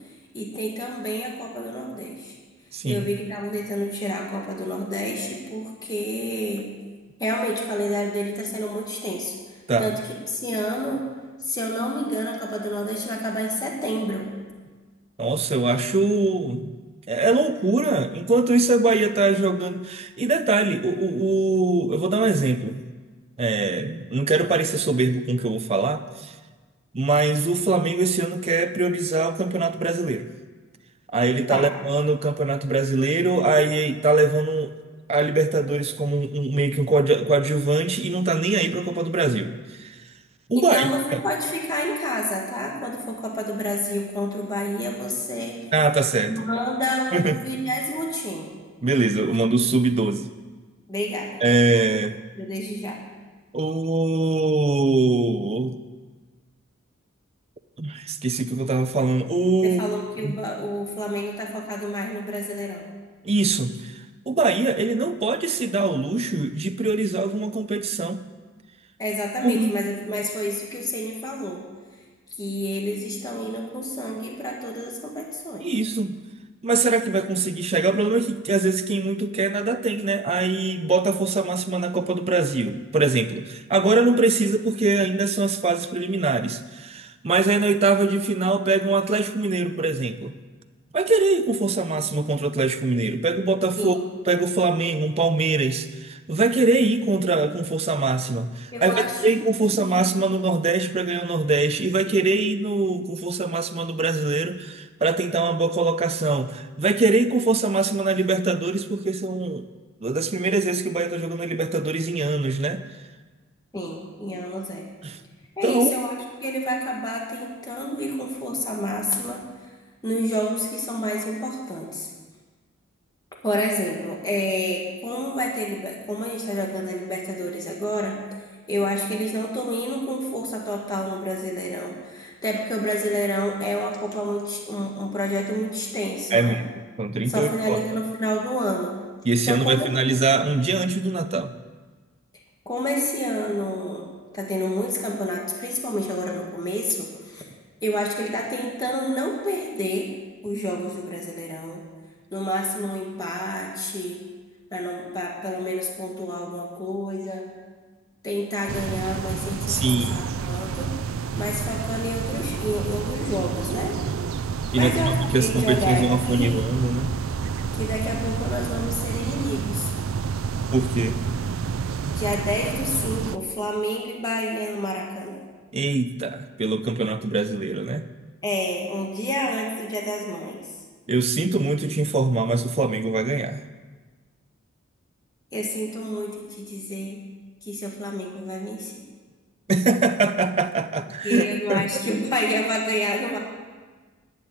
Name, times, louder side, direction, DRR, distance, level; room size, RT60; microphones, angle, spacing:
voice 1, 0.3-2.4 2.9-6.7 7.2-9.3 9.8-10.0 10.3-11.0 11.4-14.3 31.5-31.7 40.5-45.7 46.2-48.5 50.9-51.4 52.3-53.0 59.6-62.9 69.0-71.6 72.4-75.7 93.8-94.0 98.7-99.3 99.6-100.0 113.7-114.9 115.6-116.1 116.4-119.5 120.0-122.1 123.4-128.2 128.7-136.6 137.3-139.0 139.4-139.9 142.6-147.4 147.8-150.1 150.4-151.8 152.3-154.2 154.7-157.5 158.2-160.9 161.4-164.0 164.7-166.5 167.7-169.9 172.1-175.4 178.4-180.7 185.5-187.2 187.6-189.0 191.2-193.4, equal, 20° left, 0 dB, 1.7 m, -28 dB
voice 2, 2.7-3.1 9.7-9.9 15.2-16.8 17.1-22.8 23.4-26.3 26.9-30.3 31.1-34.7 35.1-40.0 40.5-41.2 45.7-46.3 47.1-47.4 48.8-50.3 51.4-52.2 53.5-55.8 57.8-59.8 60.2-60.4 63.2-63.9 64.3-68.2 69.4-69.7 75.6-76.2 76.6-90.3 90.9-94.0 94.3-109.6 110.0-112.9 115.0-115.2 115.6-115.9 136.3-136.7 137.0-137.8 139.2-141.6 159.7-160.2 164.7-167.1 170.7-171.2 175.7-178.0 181.1-183.7 189.7-192.0, right 3 dB, 30° right, 10 dB, 0.5 m, -22 dB
sound 1, 158.7-173.4, right 6 dB, 85° right, 0.4 m, -29 dB
11.5 x 7.9 x 8.7 m, 1.4 s
head